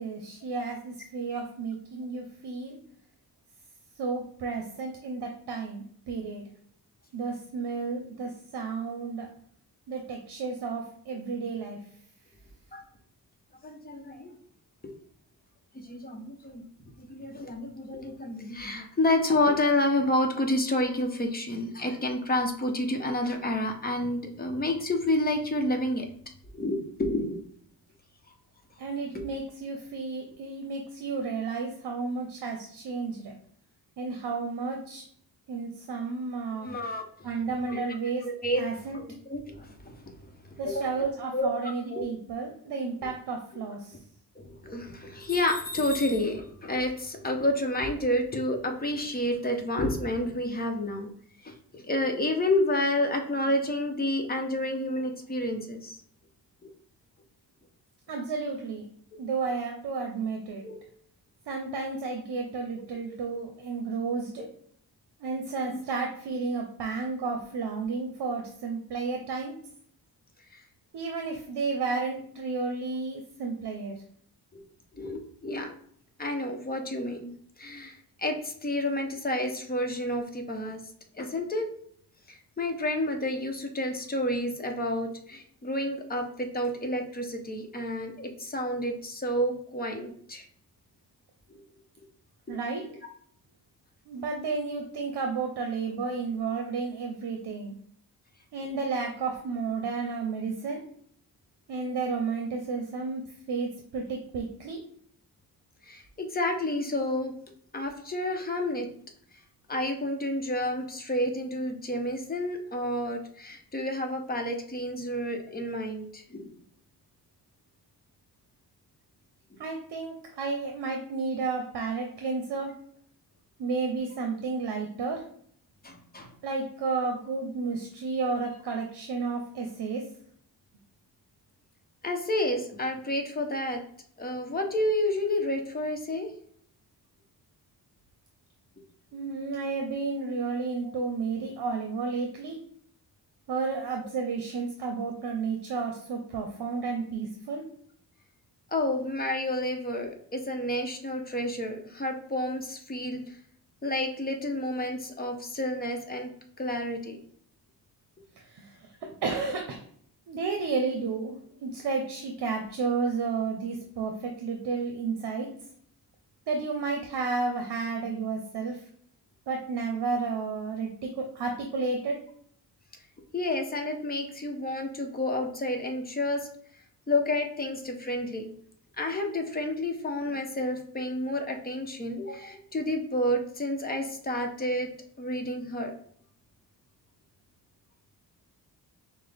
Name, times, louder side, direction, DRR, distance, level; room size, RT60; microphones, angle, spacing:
voice 1, 0.0-2.8 4.0-6.4 7.1-9.3 9.9-11.8 28.8-33.3 34.0-35.0 35.5-36.7 37.2-38.2 38.6-39.0 40.6-44.0 58.1-58.9 59.2-60.6 61.5-64.5 65.2-69.6 70.9-73.9 92.5-92.8 94.1-97.8 98.5-100.8 101.7-103.2 103.5-104.8 119.6-122.7 123.6-125.2 126.4-130.0 139.1-142.6 143.5-147.6 158.4-158.9 159.2-159.9 160.3-165.5 166.5-168.8 169.5-170.9 171.2-172.2, right 4 dB, 75° right, 2 dB, 0.7 m, -32 dB
voice 2, 13.6-14.4 14.8-14.9 15.7-16.6 17.0-26.1 26.5-27.4 29.1-29.3 36.6-37.0 37.6-37.8 38.2-38.6 38.9-40.1 40.5-41.5 41.9-42.1 44.4-51.1 51.4-56.0 60.6-60.8 62.9-63.0 63.3-63.5 65.7-65.8 74.5-74.6 74.9-75.7 76.2-77.3 77.6-80.8 81.1-81.7 82.3-90.5 92.5-92.6 92.9-93.0 99.0-99.1 105.9-107.3 107.7-108.9 109.7-116.5 125.8-126.3 132.0-133.8 134.2-136.3 140.8-140.9 148.7-153.2 153.8-156.3 156.6-157.2 173.3-176.5 177.1-178.5 179.0-184.9 185.2-185.9, left 1 dB, 25° left, 3 dB, 0.8 m, -30 dB
5.8 x 2.2 x 3.4 m, 0.62 s
cardioid pair, 85°, 40 cm